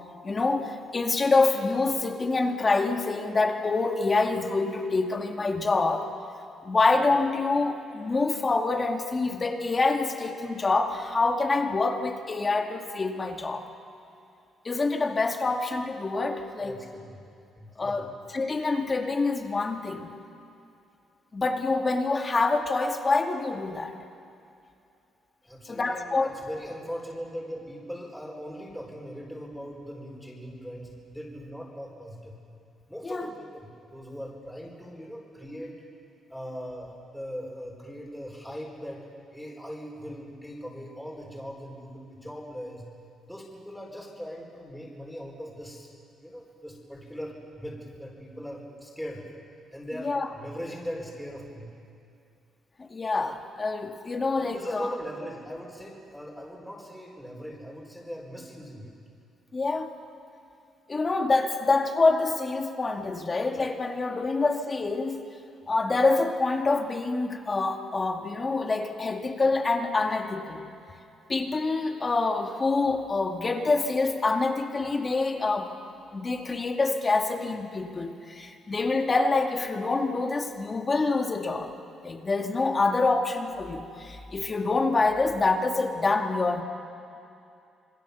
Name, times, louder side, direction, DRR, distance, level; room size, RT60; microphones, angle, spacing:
voice 1, 0.2-6.1 6.6-13.7 14.6-16.8 17.8-18.1 18.3-20.1 21.3-23.9 25.7-26.3 33.0-33.3 50.0-50.3 52.8-54.9 59.5-59.9 60.9-65.2 65.7-70.7 71.3-75.7 76.1-81.7 82.0-86.6, left 3 dB, 30° left, 4 dB, 2.1 m, -26 dB
voice 2, 16.6-17.2 17.5-18.1 25.4-32.4 32.9-35.8 36.3-42.9 43.3-45.9 46.2-49.3 49.7-51.7 54.4-58.9, equal, 5° left, -2 dB, 4.5 m, -40 dB
27.0 x 21.0 x 7.0 m, 2.6 s
cardioid pair, 90°, 0 cm